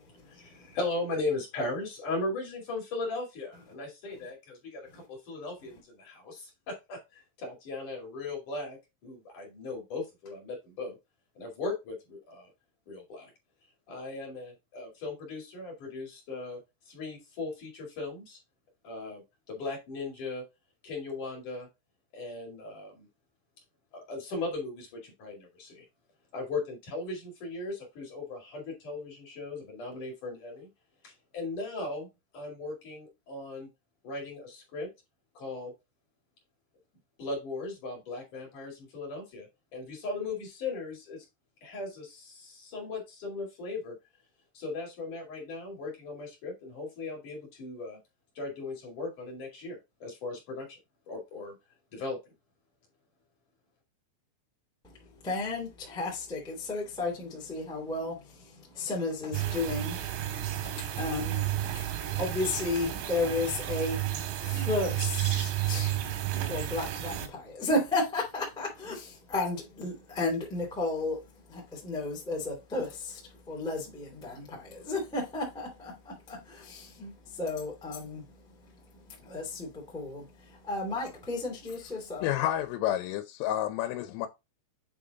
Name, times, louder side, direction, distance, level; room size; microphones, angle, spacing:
voice 1, 0.2-11.0 11.3-12.5 12.9-13.3 13.9-16.6 16.9-18.4 18.8-19.2 19.5-20.4 20.8-21.7 22.1-23.1 23.9-25.9 26.3-30.7 31.0-32.1 32.3-33.7 34.0-34.9 35.3-35.7 37.2-41.2 41.6-43.9 44.5-48.0 48.3-50.8 51.1-51.6 51.9-52.2, left 3 dB, 50° left, 3.0 m, -38 dB
voice 2, 55.2-60.0 60.6-61.4 61.7-61.9 62.2-64.0 64.4-66.0 66.5-73.2 73.5-78.2 79.1-82.3, left 2 dB, 5° left, 0.4 m, -33 dB
sound 1, 59.3-67.3, right 13 dB, 85° right, 3.8 m, -32 dB
voice 3, 82.2-84.3, left 12 dB, 85° left, 3.3 m, -30 dB
8.3 x 3.8 x 3.9 m
omnidirectional pair, 5.8 m